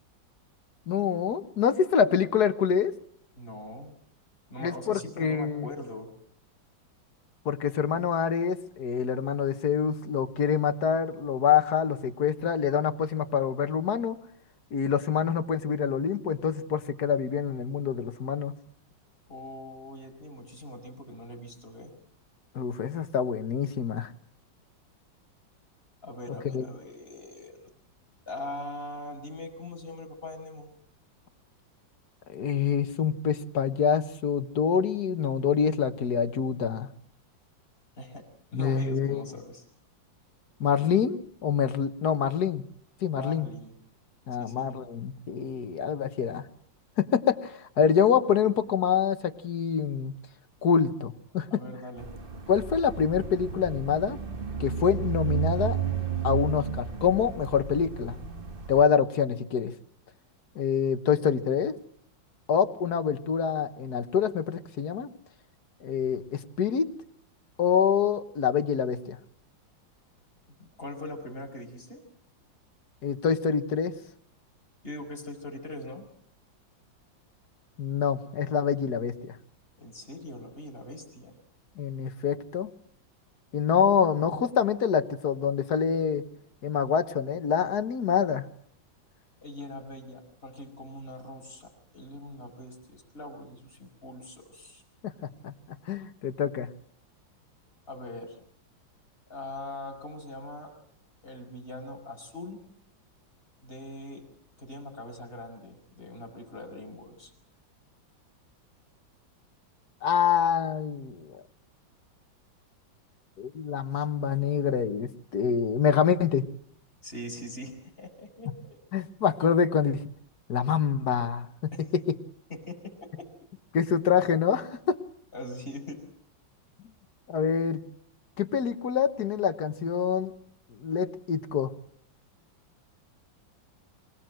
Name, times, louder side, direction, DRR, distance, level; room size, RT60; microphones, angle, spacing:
voice 1, 0.9-2.9 4.6-5.7 7.5-14.2 14.7-18.5 22.6-24.1 26.4-26.7 32.3-36.9 38.5-39.3 40.6-42.6 43.0-43.5 44.3-46.5 47.0-50.1 50.6-51.5 52.5-54.2 54.6-55.8 56.2-58.2 58.7-59.7 60.6-61.8 62.5-65.1 65.8-66.9 67.6-69.2 73.0-73.9 77.8-79.4 81.8-82.7 83.5-86.2 86.6-88.4 95.0-95.1 95.4-95.5 95.9-96.7 110.0-111.4 113.4-116.5 118.9-120.0 120.5-122.2 123.7-125.0 127.3-127.8 128.4-130.3 130.8-131.7, left 7 dB, 55° left, 9 dB, 1.7 m, -26 dB
voice 2, 3.4-3.9 4.5-6.1 19.3-21.9 26.0-27.6 28.3-30.7 38.0-38.2 38.5-39.6 43.1-43.8 44.4-44.7 51.5-52.1 70.6-72.0 74.8-76.1 79.8-81.3 83.9-84.1 89.4-94.8 97.9-98.4 99.3-100.7 101.2-102.6 103.6-104.3 104.6-107.3 117.0-118.8 121.7-121.8 122.5-123.3 125.3-126.0, left 1 dB, 30° left, 1 dB, 6.0 m, -41 dB
sound 1, 52.0-58.9, right 7 dB, 30° right, 1.6 m, -33 dB
26.0 x 18.0 x 7.7 m, 0.64 s
omnidirectional pair, 2.1 m